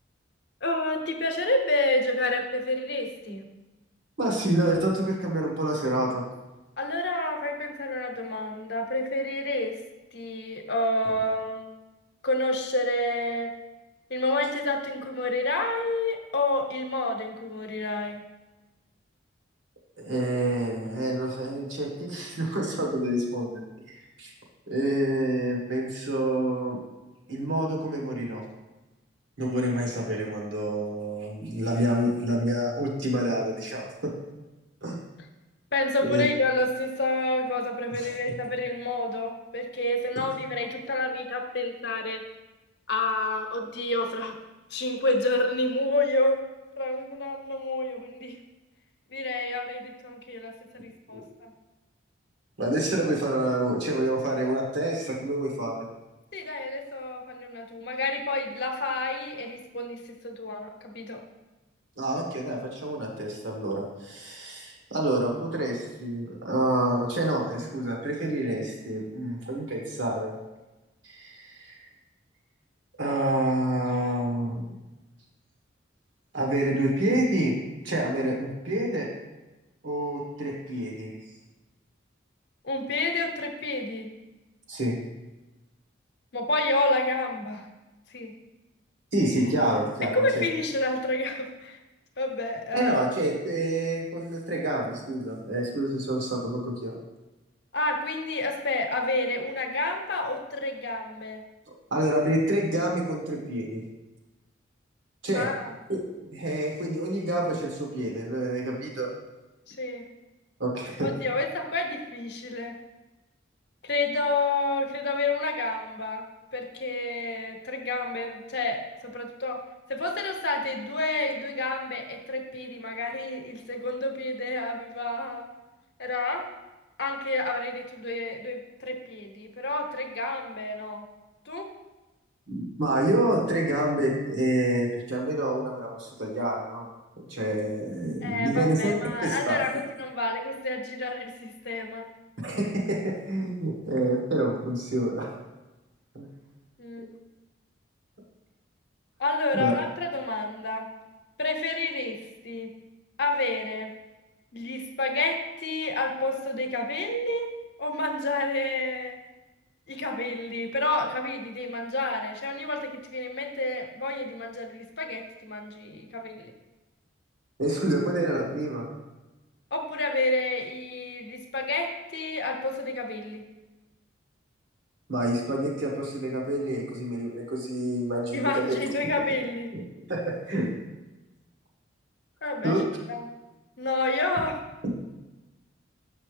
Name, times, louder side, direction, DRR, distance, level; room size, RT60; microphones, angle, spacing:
voice 1, 0.6-3.5 6.8-9.8 10.1-11.7 12.2-13.5 14.1-18.2 35.7-42.2 42.9-44.4 44.7-46.4 46.8-48.4 49.1-51.5 56.3-61.2 82.6-84.1 86.3-87.6 88.1-88.3 90.0-91.8 92.2-93.1 97.7-101.4 105.3-105.7 109.7-110.1 111.0-112.8 113.8-116.3 116.5-119.6 119.9-125.5 126.0-126.5 127.0-131.0 131.5-131.7 138.2-142.1 146.8-147.1 149.2-150.9 151.4-152.7 153.2-153.9 154.5-157.5 157.8-159.2 159.9-166.5 169.7-173.4 178.3-179.7 182.4-182.8 183.1-183.3 183.8-184.6, left 2 dB, 60° left, 5 dB, 0.8 m, -29 dB
voice 2, 4.2-6.2 20.0-24.3 24.7-26.8 27.3-28.4 29.4-34.1 34.8-35.0 36.0-36.2 37.9-38.1 40.1-40.3 51.1-51.2 52.6-55.9 62.0-70.4 71.0-71.8 73.0-74.8 76.3-77.6 77.8-79.1 79.8-81.2 84.7-85.0 89.1-90.4 92.7-97.0 101.9-103.9 105.2-105.5 105.9-109.1 110.6-111.1 132.5-136.8 137.2-138.9 139.2-139.6 142.4-145.3 146.1-146.3 147.0-147.1 149.5-149.7 167.6-168.8 175.1-178.8 179.7-179.8 180.1-180.7 182.6-182.8, right 1 dB, 80° right, -1 dB, 1.5 m, -28 dB
6.9 x 5.5 x 3.3 m, 1.1 s
head